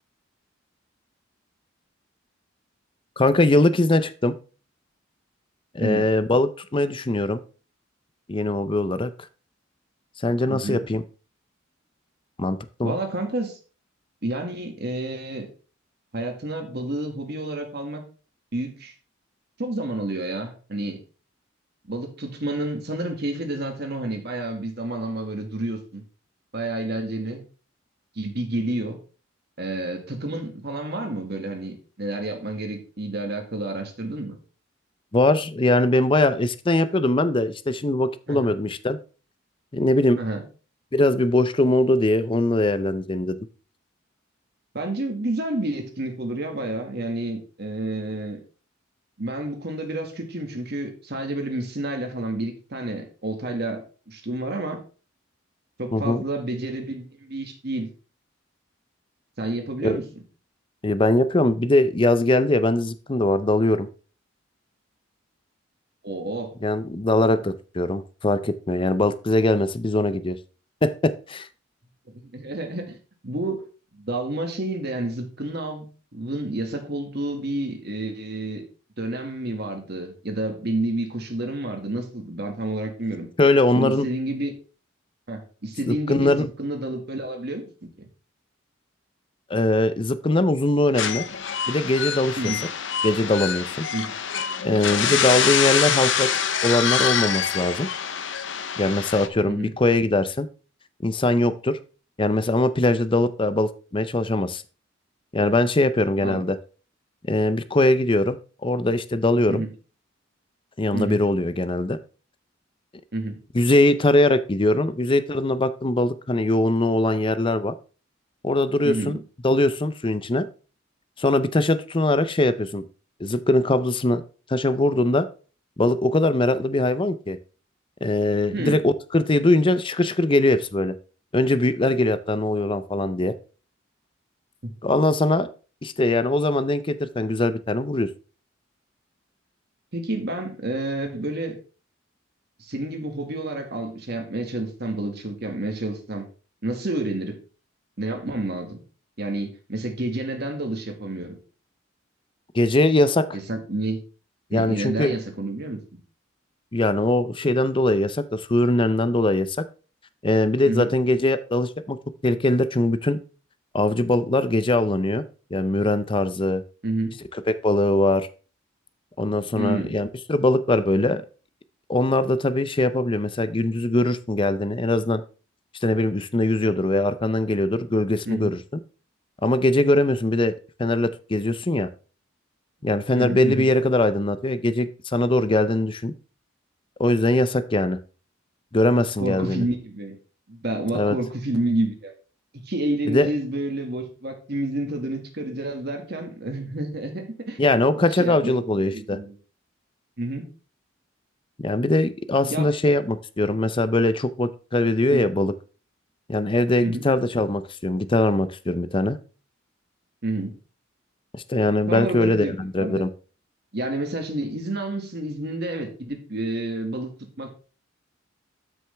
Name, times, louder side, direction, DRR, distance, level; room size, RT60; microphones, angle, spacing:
voice 1, 3.2-4.3 5.7-7.4 8.3-9.1 10.2-11.0 12.4-13.0 35.1-39.0 39.7-40.2 40.9-43.4 55.9-56.2 59.8-60.0 60.8-63.9 66.6-70.4 70.8-71.5 83.4-84.1 85.9-86.5 89.5-91.2 91.7-92.5 93.0-93.9 94.6-96.3 96.6-97.9 98.8-100.5 101.0-101.8 102.2-104.6 105.3-106.6 107.3-109.6 110.8-112.0 113.5-117.7 118.4-119.2 119.4-120.5 121.2-122.8 123.2-124.2 124.5-125.3 125.8-127.4 128.0-130.9 131.3-133.3 134.8-135.5 135.8-138.1 152.5-153.3 154.5-155.1 156.7-159.6 160.2-162.0 162.2-163.2 163.7-165.2 165.5-166.6 167.3-168.3 169.2-171.2 171.9-175.2 175.8-178.6 179.4-180.5 180.8-181.9 182.8-186.1 187.0-188.0 188.7-189.6 190.9-191.2 193.1-193.3 197.6-199.2 201.6-205.5 206.3-209.2 211.3-213.1, left 2 dB, 25° left, 14 dB, 0.6 m, -21 dB
voice 2, 10.5-10.8 12.8-13.6 14.2-15.5 16.1-18.0 18.5-18.9 19.6-21.0 21.8-26.0 26.5-27.4 28.2-29.0 29.6-34.4 38.3-38.5 40.2-40.4 44.7-48.4 49.2-54.8 55.8-57.9 59.4-60.1 66.0-66.5 72.1-73.0 73.2-73.6 73.9-75.9 76.1-78.6 79.0-83.3 83.7-84.5 85.3-87.6 88.0-88.1 92.4-92.7 93.9-94.1 95.0-95.2 99.5-99.8 106.2-106.5 109.5-109.7 110.9-111.2 113.1-113.4 118.8-119.2 128.5-128.8 134.6-134.7 139.9-141.6 142.6-146.3 146.6-147.4 148.0-148.8 149.2-151.4 153.3-154.0 154.5-155.8 160.7-160.9 166.8-167.2 169.6-170.0 178.3-178.5 183.1-183.7 189.2-190.2 190.5-192.1 192.5-197.6 198.0-199.3 200.2-200.5 202.4-202.7 205.1-205.3 206.8-207.1 210.2-210.5 211.9-212.5 212.8-213.1 213.7-217.5, right 1 dB, 55° right, 4 dB, 2.0 m, -29 dB
sound 1, 90.9-99.3, left 8 dB, 70° left, 0.8 m, -25 dB
12.5 x 6.3 x 3.4 m, 0.37 s
head